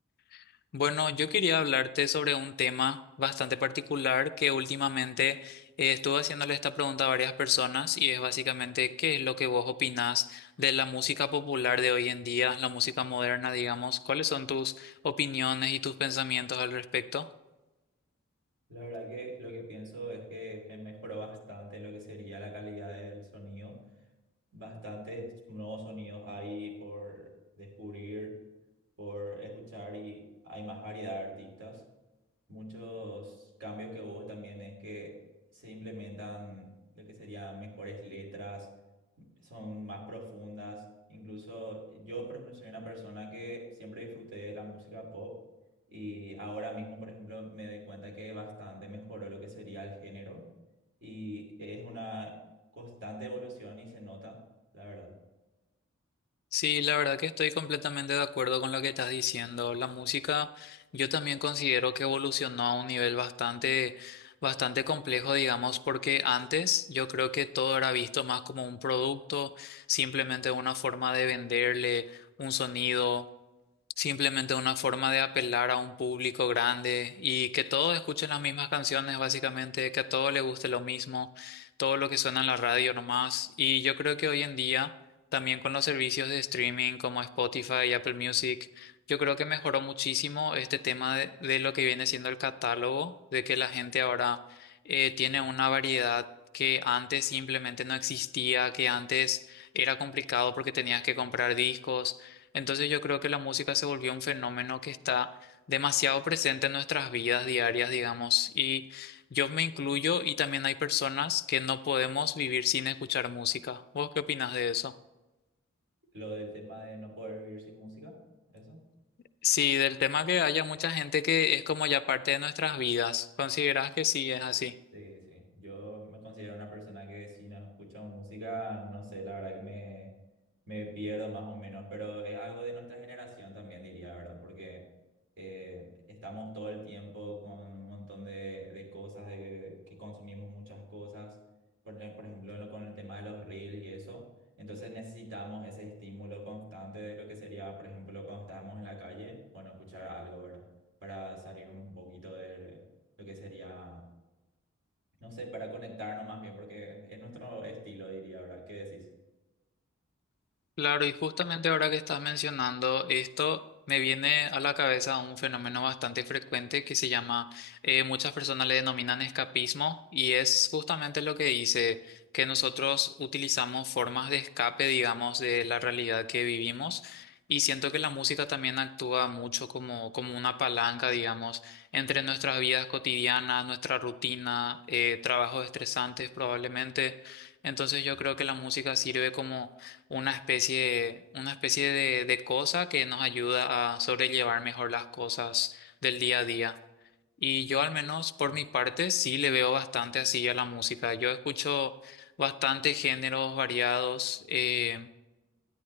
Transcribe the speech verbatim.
Bueno, yo quería hablarte sobre un tema bastante particular que últimamente eh, estuve haciéndole esta pregunta a varias personas y es básicamente qué es lo que vos opinás de la música popular de hoy en día, la música moderna, digamos, cuáles son tus opiniones y tus pensamientos al respecto. La verdad que lo que pienso es que eh, mejoró bastante lo que sería la calidad del sonido. Bastantes nuevos sonidos hay por descubrir, por escuchar y hay más variedad de artistas. Muchos cambios que hubo también es que se implementan lo que serían mejores letras, son más profundas. Incluso yo, por ejemplo, soy una persona que siempre disfruté de la música pop y ahora mismo, por ejemplo, me doy cuenta que bastante mejoró lo que sería el género y es una constante evolución y se nota, la verdad. Sí, la verdad que estoy completamente de acuerdo con lo que estás diciendo. La música, yo también considero que evolucionó a un nivel bastante, bastante complejo, digamos, porque antes yo creo que todo era visto más como un producto, simplemente una forma de venderle un sonido, simplemente una forma de apelar a un público grande y que todos escuchen las mismas canciones, básicamente, que a todos les guste lo mismo, todo lo que suena en la radio nomás. Y yo creo que hoy en día también con los servicios de streaming como Spotify y Apple Music, yo creo que mejoró muchísimo este tema de, de lo que viene siendo el catálogo, de que la gente ahora eh, tiene una variedad que antes simplemente no existía, que antes era complicado porque tenías que comprar discos. Entonces yo creo que la música se volvió un fenómeno que está demasiado presente en nuestras vidas diarias, digamos, y yo me incluyo y también hay personas que no podemos vivir sin escuchar música. ¿Vos qué opinas de eso? Lo del tema de no poder vivir sin música, eso. Sí, del tema que haya mucha gente que es como ya parte de nuestras vidas. ¿Consideras que sí es así? Sí, sí. Yo me considero una persona que si no escucho música, no sé, la verdad que me, me pierdo más o menos, pero es algo de nuestra generación también, diría, ¿verdad? Porque eh, estamos todo el tiempo con un montón de, de cosas, de, que consumimos muchas cosas, por, por ejemplo, con el tema de los reels y eso. Entonces necesitamos ese estímulo constante de lo que sería, por ejemplo, cuando estábamos en la calle, bueno, escuchar algo, ¿verdad? Para salirnos un poquito de lo que sería no sé, para conectarnos más bien, porque es nuestro estilo, diría, ¿verdad? ¿Qué decís? Claro, y justamente ahora que estás mencionando esto, me viene a la cabeza un fenómeno bastante frecuente que se llama, eh, muchas personas le denominan escapismo, y es justamente lo que dice que nosotros utilizamos formas de escape, digamos, de la realidad que vivimos, y siento que la música también actúa mucho como, como una palanca, digamos, entre nuestras vidas cotidianas, nuestra rutina, eh, trabajos estresantes probablemente. Entonces yo creo que la música sirve como una especie, una especie de, de cosa que nos ayuda a sobrellevar mejor las cosas del día a día. Y yo al menos por mi parte sí le veo bastante así a la música. Yo escucho bastante géneros variados. eh,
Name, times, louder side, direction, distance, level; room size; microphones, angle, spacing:
voice 1, 0.7-17.3 56.5-73.3 74.0-84.9 85.3-96.2 96.5-114.9 119.4-124.7 160.8-163.6 163.9-196.8 197.4-205.1, left 8 dB, 50° left, 0.4 m, -30 dB
voice 2, 18.7-23.8 24.5-28.4 29.0-31.8 32.5-35.2 35.5-38.7 39.2-45.4 45.9-50.5 51.0-52.4 52.7-54.4 54.7-55.2 95.2-95.4 116.1-118.2 118.5-118.8 124.9-130.1 130.7-134.9 135.4-141.4 141.8-144.3 144.6-150.7 151.0-152.9 153.2-154.1 155.2-159.1 188.1-188.2 198.4-198.6, equal, 65° right, 2.6 m, -42 dB
10.5 x 10.0 x 3.2 m
head